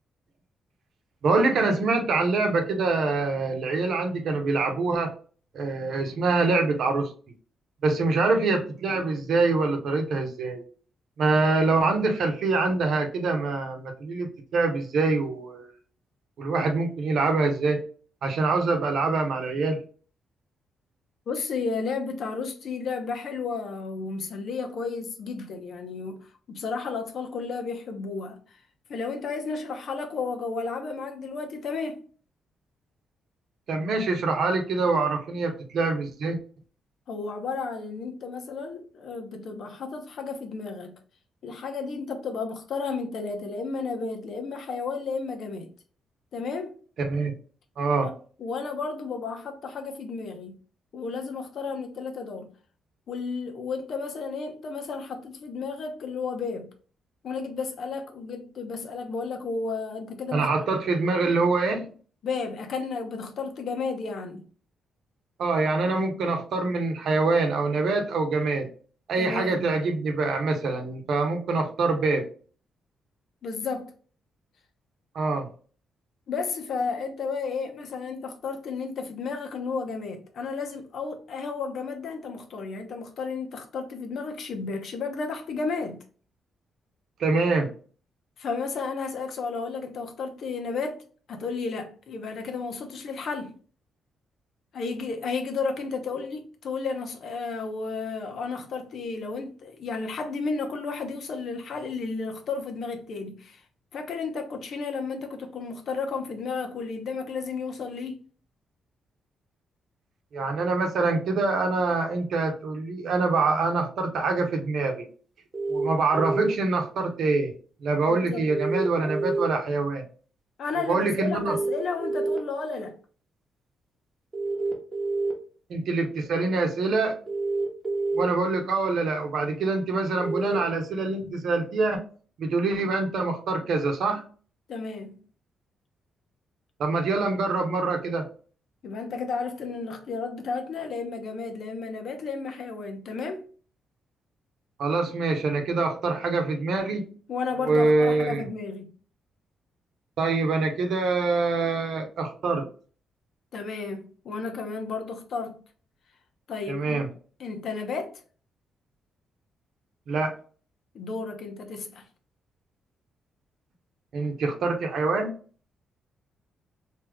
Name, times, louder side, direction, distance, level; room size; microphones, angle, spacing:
voice 1, 1.2-5.1 5.5-7.1 7.8-10.6 11.2-15.7 16.4-17.8 18.2-19.8 33.7-36.4 47.0-47.3 47.8-48.1 60.3-61.9 65.4-68.7 69.1-72.2 75.1-75.5 87.2-87.7 110.3-115.1 115.7-117.5 117.8-120.0 120.9-121.6 125.7-127.1 128.1-132.0 132.4-134.2 136.8-138.3 144.8-147.1 147.6-148.4 150.2-152.7 156.7-157.1 160.1-160.3 164.1-165.3, right 3 dB, 60° right, 0.9 m, -25 dB
voice 2, 21.3-26.2 26.5-28.4 28.9-32.0 37.1-41.0 41.4-45.7 46.3-46.7 48.0-48.1 48.4-50.5 50.9-52.5 53.1-56.7 57.2-60.5 62.2-64.4 69.2-69.7 73.4-73.9 76.3-86.0 88.4-91.0 91.3-93.5 94.7-103.6 103.9-108.2 118.1-118.4 120.6-122.9 134.7-135.1 138.8-143.4 147.3-148.9 153.5-155.6 156.5-157.0 157.4-158.2 160.9-162.0, left 4 dB, 60° left, 0.8 m, -33 dB
sound 1, 115.5-116.5 118.5-119.5 121.4-122.4 124.3-125.3 127.3-128.2 130.2-130.6, right 3 dB, 20° right, 1.0 m, -27 dB
3.4 x 2.9 x 3.5 m
cardioid pair, 135°, 0 cm